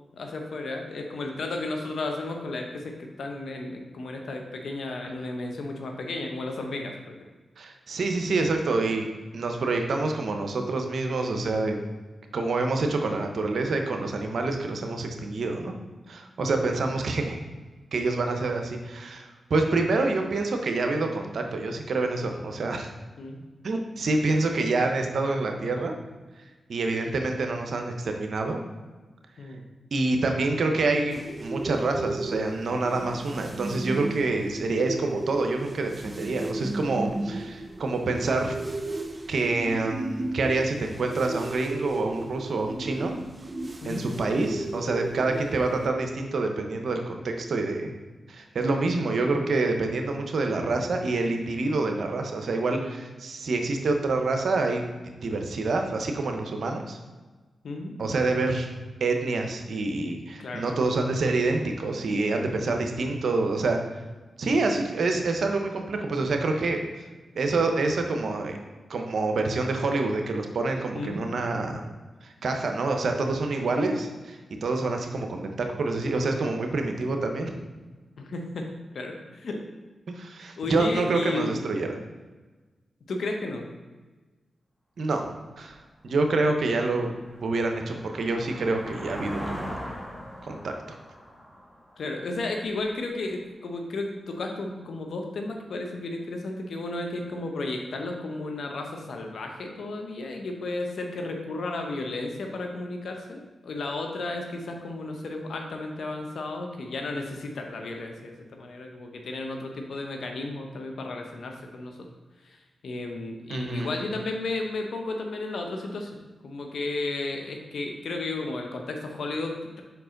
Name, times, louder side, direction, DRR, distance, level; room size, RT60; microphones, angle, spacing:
voice 1, 0.2-7.2 16.4-16.6 23.2-23.4 29.4-29.6 33.5-33.7 43.8-44.1 57.6-58.0 60.4-60.6 62.6-62.8 70.9-71.2 73.6-73.8 78.2-78.7 78.9-79.6 80.6-81.6 83.1-83.7 86.1-86.3 92.0-112.0 112.4-112.6 112.8-116.2 116.4-119.8, left 2 dB, 75° left, 3 dB, 0.9 m, -33 dB
voice 2, 7.6-9.1 9.3-11.8 12.3-15.7 16.1-17.4 17.9-22.9 23.6-26.0 26.7-28.6 29.9-38.5 39.3-43.2 43.8-47.9 48.3-54.8 55.2-57.0 58.0-58.7 59.0-64.0 64.4-66.8 67.3-68.6 68.9-71.9 72.2-77.5 80.1-82.0 85.0-85.3 85.6-85.8 86.0-87.1 87.4-89.7 90.5-90.7 113.5-113.9, right 3 dB, 70° right, 4 dB, 0.8 m, -27 dB
sound 1, 31.1-45.9, right 2 dB, 30° right, 0.6 m, -34 dB
sound 2, 85.7-85.8 86.3-92.9, equal, 10° left, 1.2 m, -40 dB
5.3 x 4.7 x 3.8 m, 1.3 s
supercardioid pair, 45°, 0 cm